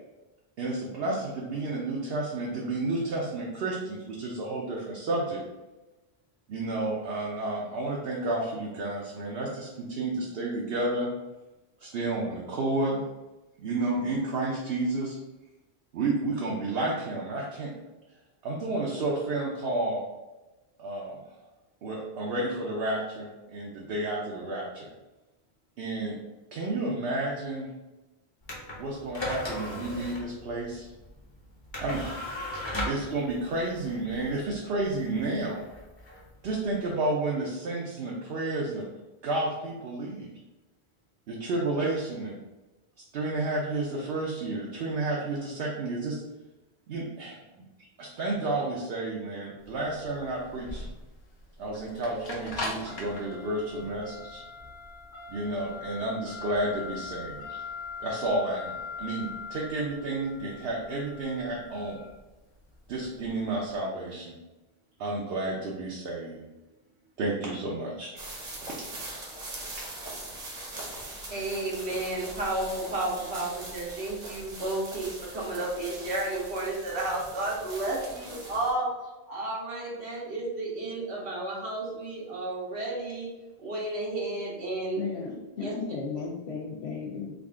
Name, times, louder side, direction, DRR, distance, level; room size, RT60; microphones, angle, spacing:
voice 1, 0.6-5.4 6.5-11.1 11.8-13.0 13.6-15.2 15.9-17.7 18.4-20.0 20.8-21.2 21.8-24.9 25.8-26.1 26.5-27.7 28.8-30.9 31.7-32.5 32.9-35.6 36.4-38.9 39.2-40.3 41.3-42.4 43.1-46.2 46.9-47.6 48.0-50.8 51.6-54.4 55.3-57.6 58.0-62.0 62.9-64.4 65.0-66.4 67.2-68.8, right 2 dB, 70° right, -3 dB, 0.9 m, -31 dB
sound 1, 28.4-36.9, left 1 dB, 30° left, 0.9 m, -37 dB
sound 2, 49.6-63.7, left 3 dB, 55° left, 0.9 m, -41 dB
sound 3, 68.2-78.7, right 2 dB, 45° right, 0.9 m, -41 dB
voice 2, 71.3-78.9 79.3-83.3 83.6-85.0 85.6-85.7, right 2 dB, 90° right, -5 dB, 1.4 m, -32 dB
voice 3, 85.0-87.3, left 5 dB, 90° left, -3 dB, 0.9 m, -35 dB
3.7 x 2.4 x 3.5 m, 1.1 s
omnidirectional pair, 1.1 m